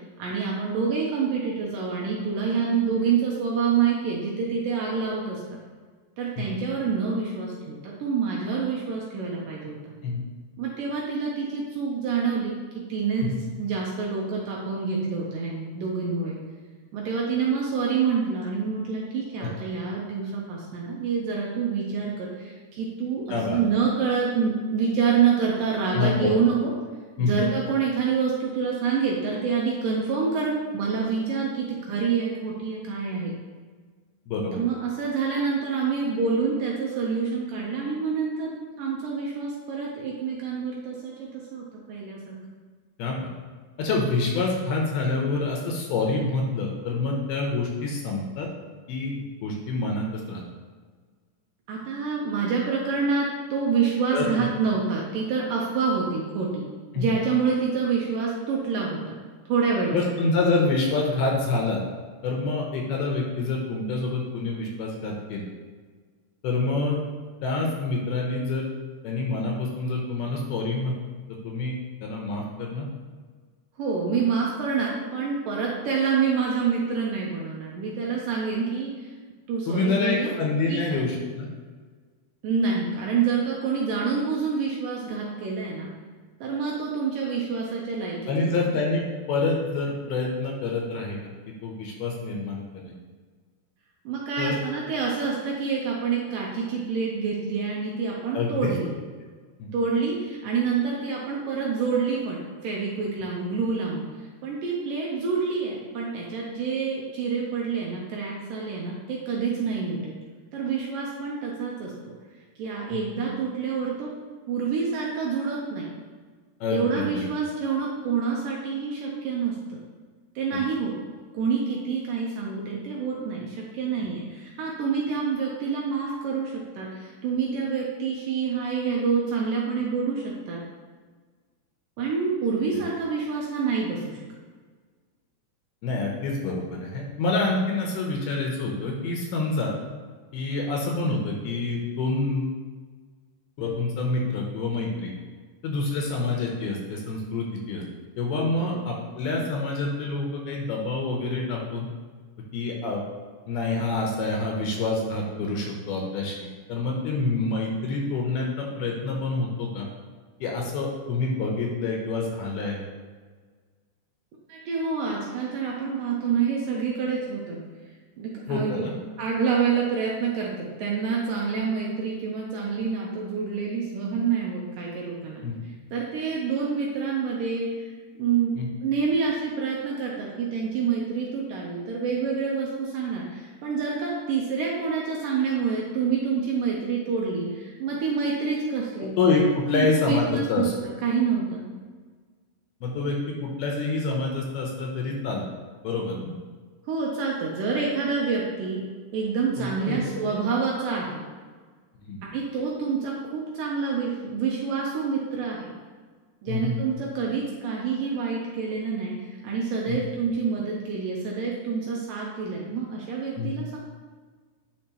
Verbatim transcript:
आणि आपण दोघेही कॉम्पिटिटर्स आहोत आणि तुला ह्या दोघींचा स्वभाव माहिती आहे, जिथे-तिथे आग लावत असतात. तर त्यांच्यावर न विश्वास ठेवता तू माझ्यावर विश्वास ठेवायला पाहिजे होता. मग तेव्हा तिला तिची चूक जाणवली, की तिनेच जास्त डोकं तापवून घेतलं होतं ह्या दोघींमुळे. मग तेव्हा तिने मग सॉरी म्हटलं आणि मी म्हटलं, "ठीक आहे, आता या दिवसापासून ना, हे जरा तू विचार कर, की तू क्या बात! असं न कळत न विचार न करता रागात नको. येऊ नको. हं, जर हं. का कोण एखादी वस्तू तुला सांगेल, तर ते आधी कन्फर्म कर. मला विचार, की ती खरी आहे, खोटी आहे, काय आहे?" तर बरोबर. मग असं झाल्यानंतर आम्ही बोलून त्याचं सोल्युशन काढलं आणि मग नंतर आमचा विश्वास परत एकमेकांवर तसाच्या तसा होता पहिल्यासारखा. क्या बात! अच्छा विश्वासघात झाल्यावर असं सॉरी म्हटलं, तर मग त्या गोष्टी संपतात, की गोष्टी मनातच राहतात? आता माझ्या प्रकरणात तो कळत नाही. विश्वासघात नव्हता. ती तर अफवा होती खोटी, हं, हं. ज्याच्यामुळे तिचा विश्वास तुटला होता थोड्या बस वेळेसाठी. तुमचा जर विश्वासघात झाला, तर मग एखादा व्यक्ती जर तुमच्यासोबत कोणी विश्वासघात केला, तर मग त्याच मित्राने जर त्यांनी मनापासून जर तुम्हाला सॉरी म्हटलं, तर तुम्ही त्याला माफ करणार? हो, मी माफ करणार, पण परत त्याला मी माझा मित्र नाही बनवणार. मी त्याला सांगेन, की "तू तुम्ही सॉरी त्याला एक बोललं, संधी नाही ठीक देऊ आहे." शकणार? नाही, कारण जर का कोणी जाणून-बुजून विश्वासघात केलाय ना, तर मग तो तुमच्या विश्वासाच्या आणि लायकीचा जर नसतो. त्यांनी परत जर प्रयत्न करत राहिला, की तो विश्वास निर्माण करायचा, मग काय तर असतं ना, ते असं असतं, की एक आपण एक काचीची प्लेट घेतली आहे आणि ती आपण अगदी. तोडली. हं, तोडली आणि नंतर ती आपण परत जोडली पण फेविक्विक लावून, ग्लू लावून. पण ती प्लेट जोडली आहे, पण त्याच्यात जे चिरे पडले ना, क्रॅक्स आले ना, ते कधीच नाही मिटत. तर विश्वास पण तसाच असतो, की आ हं. एकदा तुटल्यावर तो पूर्वीसारखा जुळत नाही. तेवढा अगदीच, अगदी. विश्वास ठेवणं कोणासाठीही शक्य नसतं. ते नाही होत. कोणी कितीही काही सांगू दे, ते होत नाही, शक्य नाहीये. हां, तुम्ही त्या व्यक्तीला माफ करू शकतात. तुम्ही त्या व्यक्तीशी हाय, हेल्लो चांगल्यापणे बोलू शकतात. पण पूर्वीसारखा विश्वास हा नाही बसू शकत. नाही, अगदीच बरोबर आहे. मला आणखीन असं विचारायचं होतं, की समजा, की असं पण होतं, की दोन किंवा तुमचा मित्र किंवा मैत्रीण, तर दुसऱ्या समाजाची असते, संस्कृतीची असते. तेव्हा मग हो. आपल्या समाजातले लोकं काही दबाव वगैरे टाकून, की अ, नाही हा असा आहे, हा विश्वासघात करू शकतो आपल्याशी. तर मग ते मैत्री तोडण्याचा प्रयत्न पण होतो का? की असं तुम्ही बघितलंय किंवा झालंय? म्हणजे हो, आजकाल तर आपण पाहतो ना, हे सगळीकडेच होतं. एक होतं आग ना? आग लावायला प्रयत्न करतात. त्यांना चांगल्या मैत्री किंवा चांगली नातं जुडलेली सहन नाही होत काही-काही लोकांना. हं, तर ते दोन मित्रांमध्ये अं, हं. नेहमी असे प्रयत्न करतात, की त्यांची मैत्री तुटावी. तर वेगवेगळ्या वस्तू सांगणार. पण जर का तिसऱ्या कोणाच्या सांगण्यामुळे तुम्ही तुमची मैत्री तोडली, मग ती मैत्रीच कसली? तो एक कुठल्याही तिच्यात विश्वास समाजाचा असो. नव्हता, काही नव्हतं. मग तो व्यक्ती कुठल्याचही समाजाचा असला तरी चालतो. बरोबर ना? हो, चालतं. जर एखादा व्यक्ती एकदम चांगल्या तुमची स्वभावाचा आहे हं, आणि तो तुमचा खूप चांगला विश विश्वासू मित्र आहे, हं, ज्याने हं, तुमचं कधीच काहीही वाईट केलेलं नाही आणि हं, सदैव तुमची मदत केली आहे, सदैव तुमचा साथ दिलाय. मग अशा हं. व्यक्तीला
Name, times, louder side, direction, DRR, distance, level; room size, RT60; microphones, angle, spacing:
voice 1, 0.2-5.4 6.2-9.8 10.6-13.3 13.6-16.4 16.9-26.7 27.2-33.3 34.5-42.4 51.7-56.6 57.0-59.0 59.5-60.0 73.8-79.1 79.5-80.3 80.7-81.1 82.4-85.9 86.4-88.7 94.1-98.9 99.7-104.0 104.4-110.1 110.5-112.1 112.6-114.1 114.5-115.9 116.7-119.6 120.4-120.9 121.3-130.6 132.0-134.2 148.6-148.9 164.5-167.6 168.2-168.8 169.2-175.4 175.9-178.5 178.8-189.1 189.7-190.7 191.0-191.6 196.9-198.8 199.1-201.2 202.3-205.7 206.4-213.8, right 5 dB, 80° right, -3 dB, 2.0 m, -27 dB
voice 2, 23.3-23.6 25.9-26.3 27.2-27.4 34.3-34.6 43.0-43.3 43.8-48.5 48.9-50.4 54.1-54.5 56.9-57.0 59.9-61.8 62.2-65.5 66.4-67.0 67.4-68.7 69.0-70.9 71.4-71.8 72.0-72.9 79.7-81.5 88.3-91.3 91.6-92.9 94.4-94.6 98.3-98.8 99.6-99.7 112.9-113.0 116.6-117.2 120.5-120.6 124.0-124.1 132.7-132.8 135.8-139.7 140.3-142.6 143.6-145.1 145.6-147.8 148.2-151.9 152.5-153.0 153.5-159.9 160.4-162.9 168.5-168.9 175.4-175.6 178.6-178.7 189.0-190.7 192.8-195.4 195.8-196.3 199.6-200.0 202.0-202.2 206.5-206.7 209.9-210.0 213.4-213.6, left 3 dB, 75° left, 0 dB, 2.6 m, -27 dB
10.0 x 4.2 x 3.0 m, 1.5 s
omnidirectional pair, 4.8 m